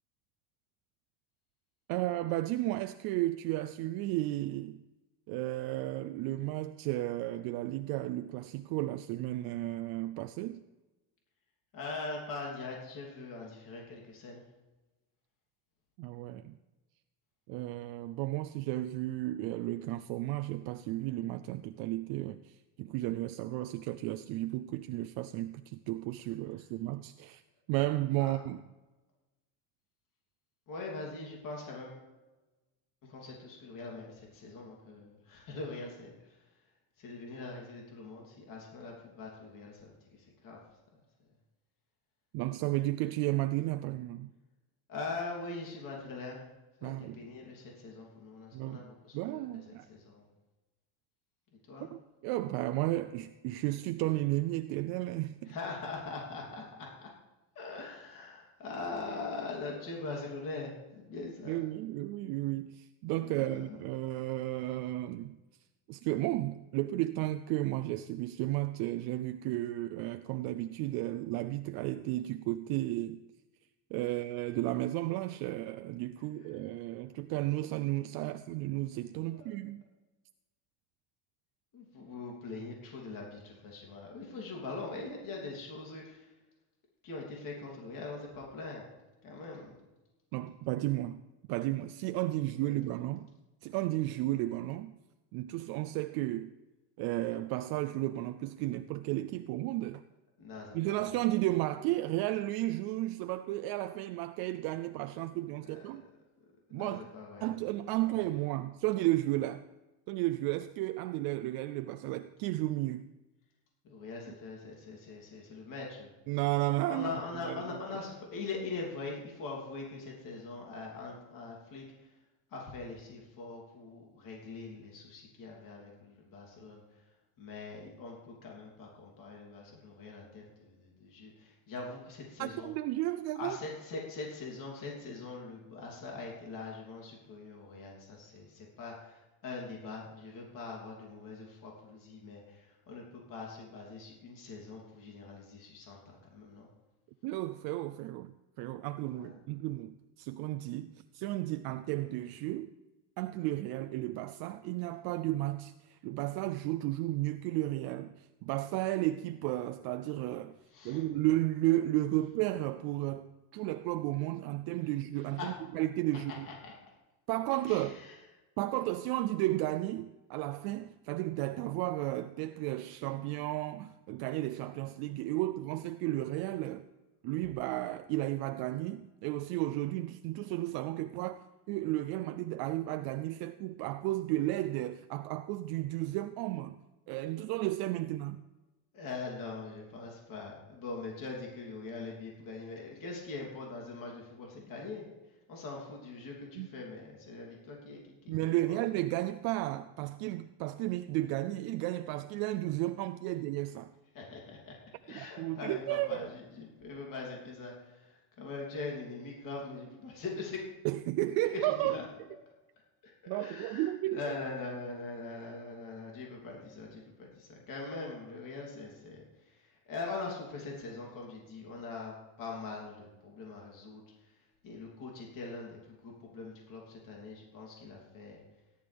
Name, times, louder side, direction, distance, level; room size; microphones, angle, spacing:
voice 1, 1.9-4.8 5.3-10.6 16.0-16.6 17.5-27.4 27.7-28.6 42.3-44.3 46.8-47.3 48.5-48.8 49.1-49.9 51.8-55.6 61.4-65.4 65.9-73.2 73.9-79.9 90.3-91.2 91.5-93.3 93.6-94.9 95.3-96.5 97.0-100.0 100.7-106.1 106.7-107.1 107.4-109.6 110.1-113.1 114.3-114.4 116.3-117.1 117.4-117.8 132.4-133.6 147.2-152.7 153.2-160.6 160.8-166.5 167.3-168.0 168.6-176.9 177.2-186.8 187.1-188.4 196.6-196.7 198.3-203.9 205.1-206.3 210.8-212.0 213.3-214.2, right 17 dB, 55° right, 0.5 m, -33 dB
voice 2, 11.7-14.4 28.2-28.3 30.7-32.0 33.0-36.3 37.0-40.6 44.9-46.4 46.8-50.2 51.7-51.9 55.5-57.1 57.5-61.7 63.2-63.8 76.2-76.4 78.2-78.4 79.3-79.5 81.7-86.3 87.0-88.8 89.2-89.8 92.5-92.8 100.4-101.2 105.1-105.2 105.6-105.8 106.7-107.5 107.9-108.2 113.8-116.1 116.8-121.8 122.5-126.8 127.4-132.7 133.4-146.7 149.1-149.4 160.7-161.0 165.4-165.5 166.5-166.7 167.7-168.1 188.9-195.1 195.5-198.0 198.2-198.8 204.1-204.7 205.0-210.6 211.7-212.0 213.0-224.0 224.6-228.4, left 3 dB, 45° left, 3.2 m, -42 dB
17.0 x 11.0 x 3.5 m
cardioid pair, 140°, 46 cm